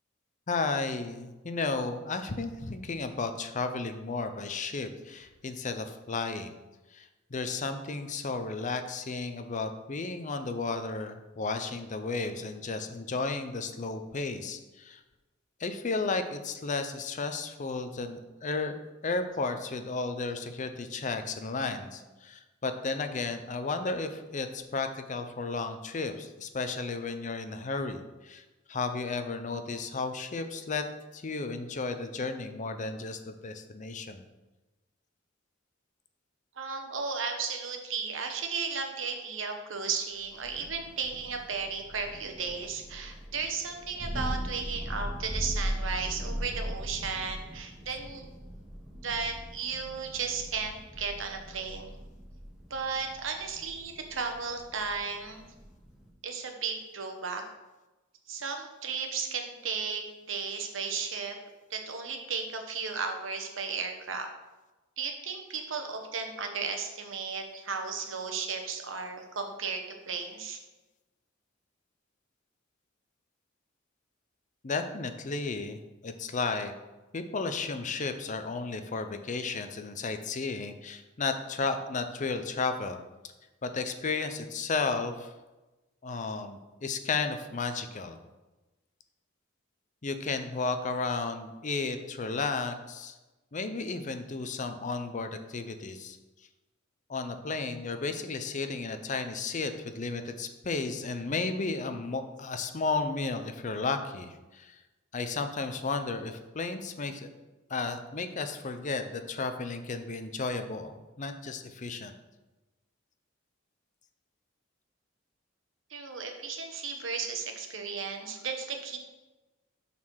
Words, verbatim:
Hi, you know, I've been thinking about traveling more by ship instead of flying. There's something so relaxing about being on the water, watching the waves, and just enjoying the slow pace. I feel like it's less stressful than air- airports with all their security checks and lines. But then again, I wonder if it's practical for long trips, especially when you're in a hurry. Have you ever noticed how ships let you enjoy the journey more than just the destination? Um, oh, absolutely. Actually, I love the idea of cruising or even taking a ferry for a few days. There's something about waking up to the sunrise over the ocean, then that you just can't get on a plane. But honestly, the travel time is a big drawback. Some trips can take days by ship that only take a few hours by aircraft. Do you think people often underestimate how slow ships are compared to planes? Definitely. It's like people assume ships are only for vacations and sightseeing, not tra- not real travel. But the experience itself um, is kind of magical. You can walk around, eat, relax, maybe even do some onboard activities. On a plane, you're basically sitting in a tiny seat with limited space and maybe a, mo- a small meal if you're lucky. I sometimes wonder if planes make, uh, make us forget that traveling can be enjoyable, not just efficient. Through efficiency versus experience, that's the key.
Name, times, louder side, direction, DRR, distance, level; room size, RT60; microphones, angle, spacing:
voice 1, 0.5-6.5 6.9-15.0 15.6-18.8 19.0-28.4 28.7-30.9 31.1-34.2 74.6-76.7 77.1-83.0 83.6-85.3 86.0-88.2 90.0-93.2 93.5-96.2 97.1-104.8 105.1-107.3 107.7-112.1, left 4 dB, 40° left, 8 dB, 0.6 m, -33 dB
voice 2, 36.6-48.3 49.0-51.9 52.7-55.4 56.2-57.4 58.3-61.3 61.7-64.3 65.0-70.6 115.9-119.0, right 5 dB, 70° right, 4 dB, 1.1 m, -35 dB
Thunder, 40.3-56.1, equal, 5° right, 1.2 m, -39 dB
7.3 x 4.2 x 6.3 m, 1.1 s
head